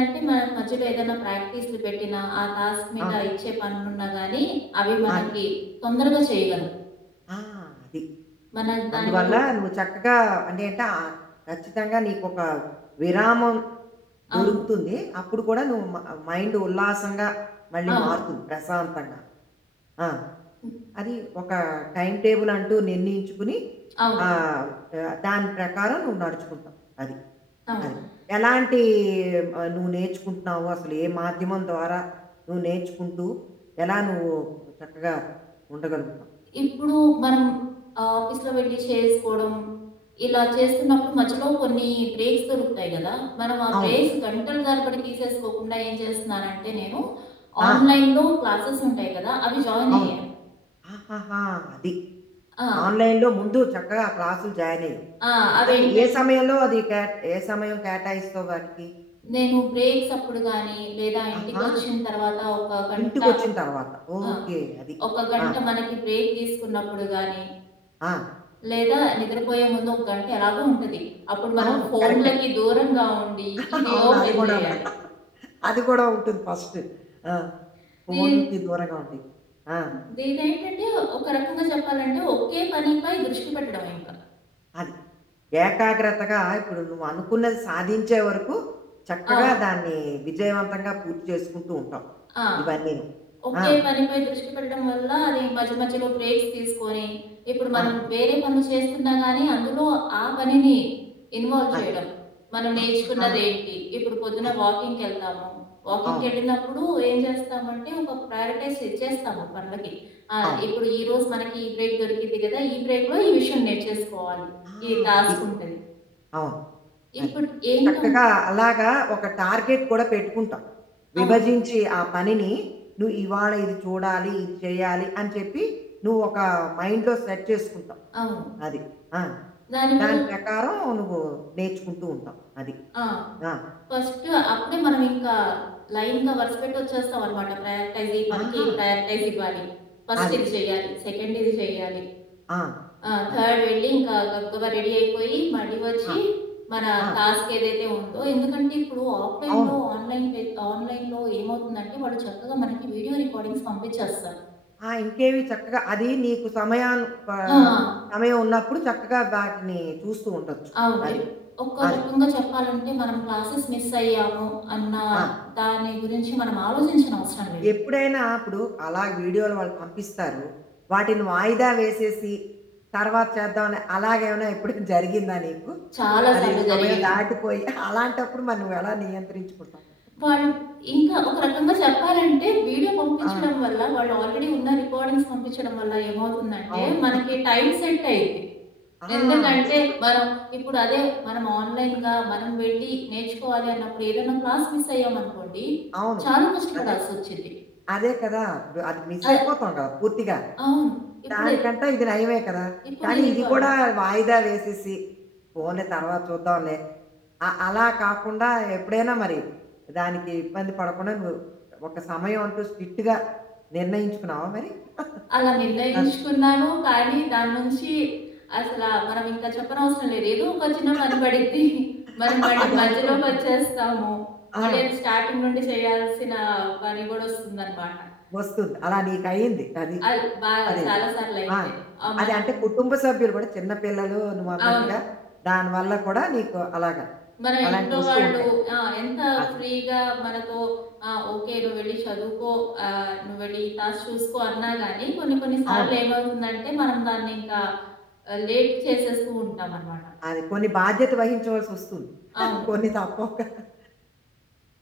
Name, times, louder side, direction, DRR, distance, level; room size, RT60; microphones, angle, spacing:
voice 1, 0.0-5.5 5.8-6.7 8.5-9.4 14.3-14.6 17.9-18.1 20.6-20.7 24.0-24.2 27.7-27.9 36.5-37.5 37.9-39.6 40.2-47.3 47.5-50.2 52.6-52.9 55.2-56.1 59.2-63.4 64.2-64.5 65.0-67.5 68.6-74.8 78.1-78.5 80.1-84.0 89.3-89.5 92.3-92.7 93.4-97.2 97.4-100.9 101.3-102.0 102.5-109.9 110.3-114.5 114.8-115.7 117.1-118.1 121.2-121.4 128.1-128.5 129.7-130.2 132.9-133.2 133.9-135.6 135.9-139.6 140.1-142.0 143.0-146.3 146.7-154.3 157.4-157.9 160.7-161.2 161.6-165.2 165.6-167.6 175.9-177.1 180.2-180.5 180.8-188.4 189.1-195.7 196.2-197.4 199.2-199.4 200.6-200.9 201.2-201.6 203.0-203.5 215.3-218.1 218.5-221.8 222.1-224.2 224.6-227.9 230.0-231.7 232.0-232.5 234.6-234.9 237.4-240.7 241.0-247.7 248.3-250.0 252.3-252.7, left 1 dB, 25° left, -3 dB, 6.2 m, -23 dB
voice 2, 7.3-8.0 8.9-11.1 11.5-12.6 13.0-13.6 14.3-17.3 17.7-19.2 20.0-20.2 20.9-23.6 24.2-26.6 27.0-27.1 27.8-27.9 28.3-32.0 32.5-33.3 33.8-34.4 34.9-35.2 35.7-36.1 43.7-43.9 47.6-47.8 49.9-50.1 50.8-51.9 52.7-55.0 55.7-58.9 61.3-61.8 63.0-64.8 65.4-65.5 68.0-68.2 71.6-72.1 73.6-74.8 75.6-76.8 77.2-77.5 78.1-79.2 79.7-79.9 84.7-84.9 85.5-88.6 89.1-92.0 92.6-93.0 93.5-93.8 97.7-97.9 101.7-101.8 102.8-102.9 103.2-103.4 106.0-106.2 110.4-110.6 114.7-115.1 116.3-116.5 117.2-117.3 118.0-120.6 121.1-122.6 123.0-125.7 126.0-127.8 128.6-128.8 129.1-129.4 130.0-132.2 132.6-132.7 133.4-133.6 138.3-138.8 140.2-140.4 142.5-142.7 146.0-146.2 147.0-147.2 149.5-149.8 154.8-157.7 158.1-160.5 161.0-161.1 161.8-162.0 165.1-165.3 167.6-170.5 170.9-172.4 172.9-175.8 176.3-179.4 183.2-183.5 186.7-187.0 189.0-189.6 195.9-196.2 196.9-197.0 197.9-200.4 201.3-202.7 203.0-205.0 205.5-206.8 207.4-209.4 209.9-211.4 211.8-213.2 213.7-214.7 215.9-216.1 222.4-223.2 224.5-224.8 228.3-230.0 230.7-230.9 231.5-231.7 232.2-235.0 235.4-237.0 237.6-238.3 239.4-239.5 245.7-245.9 250.2-252.0 252.4-253.3, equal, ahead, 0 dB, 1.5 m, -24 dB
24.5 x 9.2 x 5.6 m, 0.91 s
head